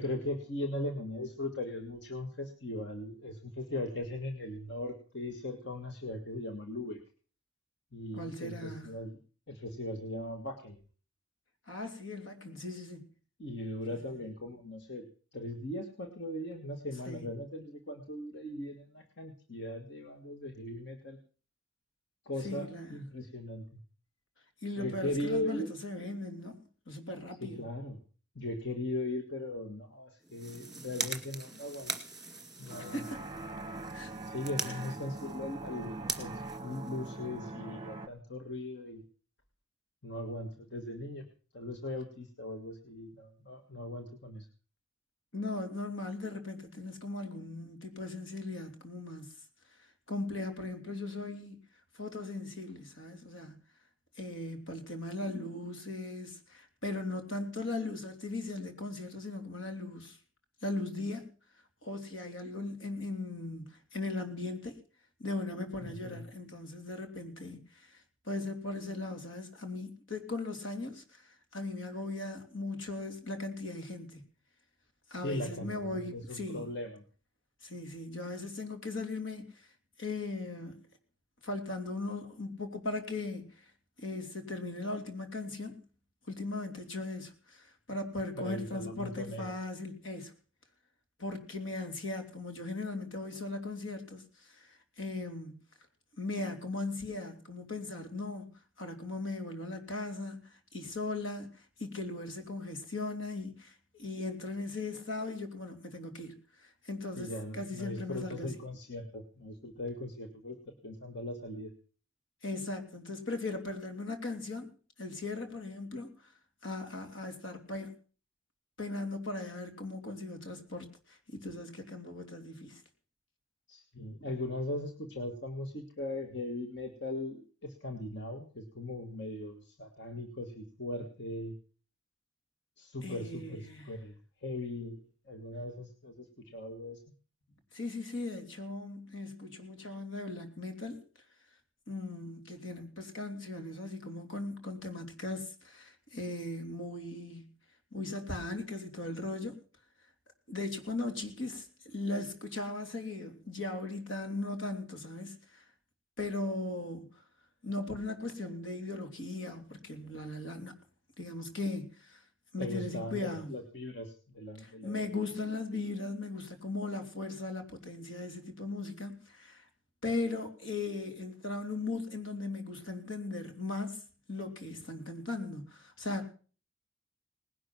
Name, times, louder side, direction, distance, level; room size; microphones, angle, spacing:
voice 1, 0.0-7.0 7.9-9.2 9.5-10.8 13.4-15.0 15.3-21.2 22.3-23.6 24.8-25.7 27.4-28.0 28.4-31.9 32.6-33.0 34.3-39.0 40.0-41.3 41.5-44.5 65.9-66.2 75.2-77.0 88.4-89.5 107.2-111.7 123.7-131.5 132.8-134.2 134.4-137.0 162.6-165.0, left 1 dB, 60° left, 1.7 m, -39 dB
voice 2, 8.1-8.9 11.7-13.1 13.9-14.2 17.1-17.3 22.4-22.9 24.6-26.6 26.9-27.6 32.8-33.3 33.9-34.1 34.7-34.8 45.3-49.3 49.8-51.6 51.9-53.6 54.1-60.2 60.6-61.3 61.8-64.8 65.2-68.0 68.2-74.2 75.1-76.7 77.6-79.7 80.0-80.8 81.4-83.6 84.0-85.8 86.3-90.3 91.2-95.6 96.2-98.5 98.8-101.5 101.8-108.5 112.4-114.7 115.0-116.1 116.6-117.9 118.8-122.8 124.2-124.3 133.0-133.9 137.7-141.0 141.9-147.5 147.9-149.6 150.5-155.6 156.2-157.1 157.6-160.7 161.2-162.2 162.5-163.5 164.6-169.7 170.0-174.0 174.3-176.3, left 2 dB, 80° left, 3.2 m, -38 dB
sound 1, 30.2-37.5, right 3 dB, 5° right, 2.2 m, -42 dB
sound 2, 32.7-38.1, right 2 dB, 20° right, 0.8 m, -42 dB
19.5 x 11.5 x 6.1 m
head